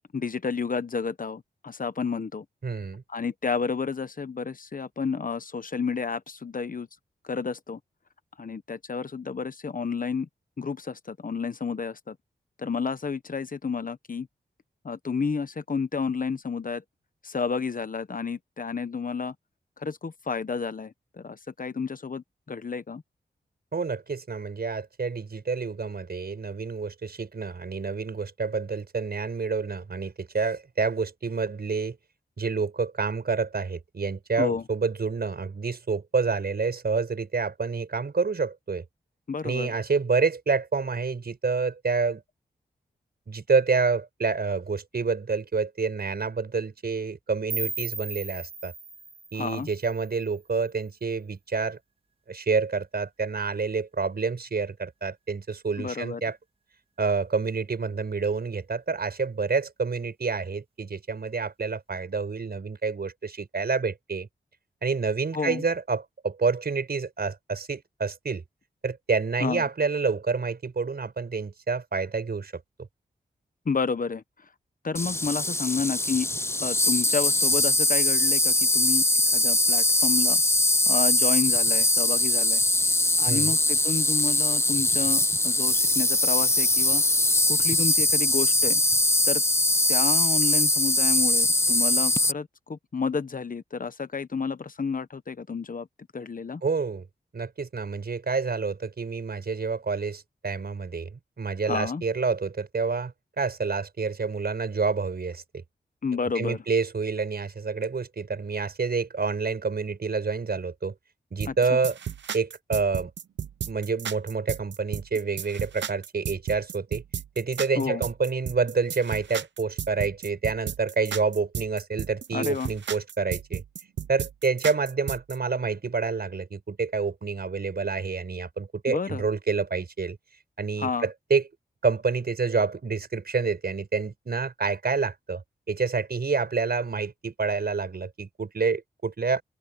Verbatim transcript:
Digital युगात जगत आहोत, असं आपण म्हणतो. हं. आणि त्याबरोबरच असे बरेचसे आपण अ, सोशल मीडिया ॲप्ससुद्धा यूज करत असतो आणि त्याच्यावर सुद्धा बरेचसे ऑनलाईन ग्रुप्स असतात, ऑनलाईन समुदाय असतात. तर मला असं विचारायचं आहे तुम्हाला, की अ, तुम्ही अशा कोणत्या ऑनलाईन समुदायात सहभागी झालात आणि त्याने तुम्हाला खरंच खूप फायदा झालाय? तर असं काही तुमच्यासोबत घडलंय का? हो, नक्कीच ना. म्हणजे आजच्या डिजिटल युगामध्ये नवीन गोष्ट शिकणं आणि नवीन गोष्टीबद्दलचं ज्ञान मिळवणं आणि त्याच्या त्या गोष्टीमधले जे लोकं काम करत आहेत, हो, यांच्यासोबत जुडणं अगदी सोपं झालेलं आहे. सहजरित्या आपण हे काम करू शकतोय. आणि बरोबर. असे बरेच प्लॅटफॉर्म आहे जिथं त्या जिथं त्या प्लॅ अ, गोष्टीबद्दल किंवा ते ज्ञानाबद्दलचे कम्युनिटीज बनलेल्या असतात, की हां, ज्याच्यामध्ये लोकं त्यांचे विचार शेअर करतात. त्यांना आलेले प्रॉब्लेम्स शेअर करतात. त्यांचं सोल्युशन बरोबर. त्या अ, कम्युनिटीमधनं मिळवून घेतात. तर अशा बऱ्याच कम्युनिटी आहेत, की ज्याच्यामध्ये आपल्याला फायदा होईल, नवीन काही गोष्ट शिकायला भेटते आणि नवीन हो, काही जर अप अपॉर्च्युनिटीज अस असी असतील, तर त्यांनाही हां, आपल्याला लवकर माहिती पडून आपण त्यांचा फायदा घेऊ शकतो. बरोबर आहे. तर मग मला असं सांगा ना, की अ, तुमच्या सोबत असं काही घडलंय का, की तुम्ही एखाद्या प्लॅटफॉर्मला अ, जॉइन झालाय, सहभागी झालाय आणि हं. मग तिथून तुम्हाला तुमच्या जो शिकण्याचा प्रवास आहे किंवा कुठली तुमची एखादी गोष्ट आहे, तर त्या ऑनलाईन समुदायामुळे तुम्हाला खरंच खूप मदत झाली आहे. तर असा काही तुम्हाला प्रसंग आठवतोय का तुमच्या बाबतीत घडलेला? हो, नक्कीच ना. म्हणजे काय झालं होतं, की मी माझ्या जेव्हा कॉलेज टाईमामध्ये माझ्या हां, लास्ट इयरला होतो, तर तेव्हा काय असतं लास्ट इयरच्या मुलांना जॉब हवी असते. की कुठे मी बरोबर. प्लेस होईल आणि अशा सगळ्या गोष्टी. तर मी असेच एक ऑनलाईन कम्युनिटीला जॉइन झालो होतो. अच्छा. जिथं एक अ, म्हणजे मोठ्या-मोठ्या कंपनीचे वेगवेगळ्या प्रकारचे एचआर्स होते. ते तिथं त्यांच्या हो. कंपनीबद्दलच्या माहित्या पोस्ट करायचे. त्यानंतर काही जॉब ओपनिंग असेल, तर ती अरे वाह! ओपनिंग पोस्ट करायचे. तर त्यांच्या माध्यमातून मला माहिती पडायला लागलं, की कुठे काय ओपनिंग अवेलेबल आहे आणि आपण कुठे बरं. एनरोल केलं पाहिजे आणि हां, प्रत्येक कंपनी त्याचं जॉब डिस्क्रिप्शन देते आणि त्यांना काय-काय लागतं याच्यासाठीही आपल्याला माहिती पडायला लागलं, की कुठले कुठल्या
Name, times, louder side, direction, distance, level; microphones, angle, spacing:
voice 1, 0.1-2.4 3.1-6.9 7.2-7.8 8.4-10.3 10.6-12.1 12.6-14.3 14.8-16.8 17.2-19.3 19.8-23.0 34.4-34.6 39.3-39.7 49.3-49.7 55.8-56.2 65.3-65.6 69.4-69.7 73.6-74.2 74.8-76.3 76.6-80.4 80.9-82.6 83.2-87.0 87.5-88.8 89.2-89.4 89.9-95.9 96.1-96.6 101.7-102.0 106.0-106.6 111.5-111.8 117.8-118.0 122.3-122.7 128.9-129.2 130.8-131.1, left 5 dB, 50° left, 1.2 m, -31 dB
voice 2, 2.6-3.0 23.7-32.0 32.4-38.8 39.4-42.2 43.3-48.7 49.3-51.8 52.3-56.4 57.0-64.3 64.8-68.4 68.8-72.5 83.2-83.6 96.6-97.0 97.3-105.6 106.3-110.9 111.3-112.0 112.3-113.1 113.7-117.0 117.4-123.6 124.1-130.2 130.6-131.4 131.8-135.4 135.7-139.4, right 4 dB, 60° right, 6.2 m, -28 dB
sound 1, 47.5-50.4, right 3 dB, 30° right, 2.1 m, -36 dB
Insect, 75.0-92.3, left 2 dB, 15° left, 0.8 m, -22 dB
sound 2, 111.4-125.4, right 8 dB, 90° right, 1.0 m, -34 dB
cardioid pair, 50°, 18 cm